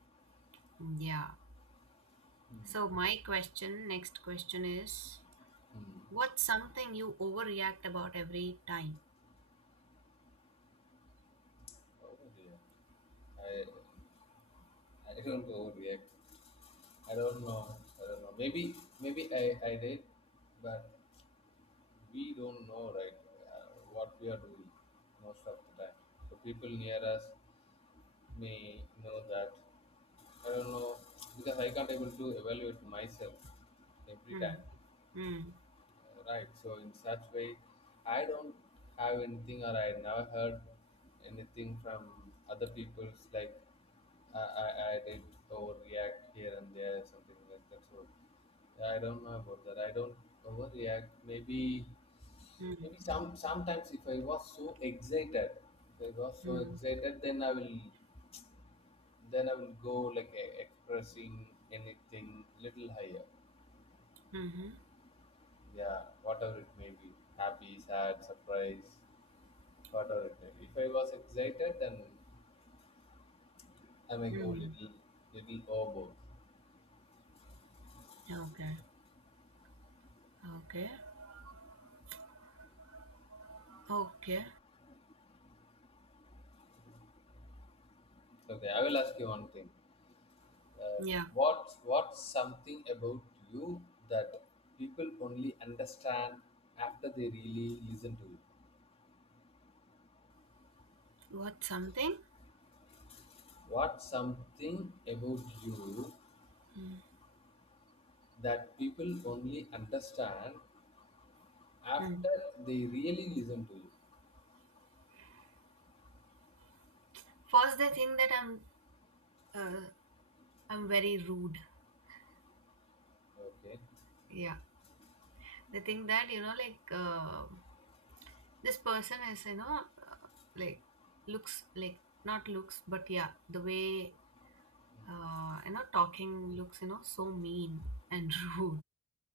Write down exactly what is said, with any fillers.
Yeah. Mm. So my question, next question is, Mm. what's something you overreact about every time? Overreact. I I don't overreact. I don't know. I don't know. Maybe maybe I I did, but we don't know, right, uh, what we are doing most of the time. So people near us may know that. I don't know because I can't able to evaluate myself every Hmm. time. Hmm. Uh, right. So in such way, I don't have anything, or I never heard anything from other people's like I, I, I did overreact here and there, something like that. So yeah, I don't know about that. I don't overreact. Maybe Hmm. maybe some sometimes if I was so excited, if I was so Hmm. excited, then I will then I will go like e- expressing anything little higher. Hmm. Yeah, whatever it may be, happy, sad, surprise, whatever it may be. If I was excited, then I may go Hmm. little little overboard. Okay. Okay. Okay. Okay, I will ask you one thing. Uh, Yeah. what what's something about you that people only understand after they really listen to you? What something? What's something about you that people only understand Hmm. after they really listen to you? First, they think that I'm uh, I'm very rude. Okay. Yeah, they think that you know, like uh, this person is you know, uh, like looks like not looks, but yeah, the way uh, you know talking looks you know so mean and rude.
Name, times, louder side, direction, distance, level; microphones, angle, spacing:
voice 1, 0.8-1.4 2.7-5.2 6.1-9.0 34.3-34.6 35.1-35.6 52.6-52.9 56.4-56.8 64.3-64.8 74.3-74.7 78.3-78.8 80.4-84.6 91.0-91.3 101.3-102.2 106.7-107.0 112.0-112.3 115.2-115.3 117.1-117.2 117.5-118.7 119.5-119.9 120.7-121.7 122.1-122.2 124.3-124.6 125.4-127.6 128.6-130.2 130.5-130.8 131.3-132.0 132.2-134.2 135.1-138.8, right 4 dB, 85° right, 6.1 m, -37 dB
voice 2, 13.4-13.8 15.1-16.0 17.1-20.0 20.6-20.8 22.1-23.1 23.5-23.6 23.9-24.6 25.2-25.9 26.4-27.3 28.4-29.5 30.4-31.0 31.4-33.3 34.1-34.6 36.3-37.5 38.1-38.5 39.0-40.6 41.2-42.1 42.5-43.6 44.3-45.2 45.5-47.1 47.5-47.6 47.9-48.0 48.8-50.1 50.4-51.9 52.8-55.5 56.0-57.9 59.3-61.4 61.7-63.2 65.7-66.9 67.4-68.8 69.9-72.1 74.1-74.9 75.3-76.1 88.5-89.7 90.8-91.0 91.3-93.2 93.5-94.4 94.8-96.4 96.8-98.4 103.7-106.1 108.4-110.6 111.8-113.8 123.4-123.8, left 2 dB, 25° left, 2.1 m, -39 dB
head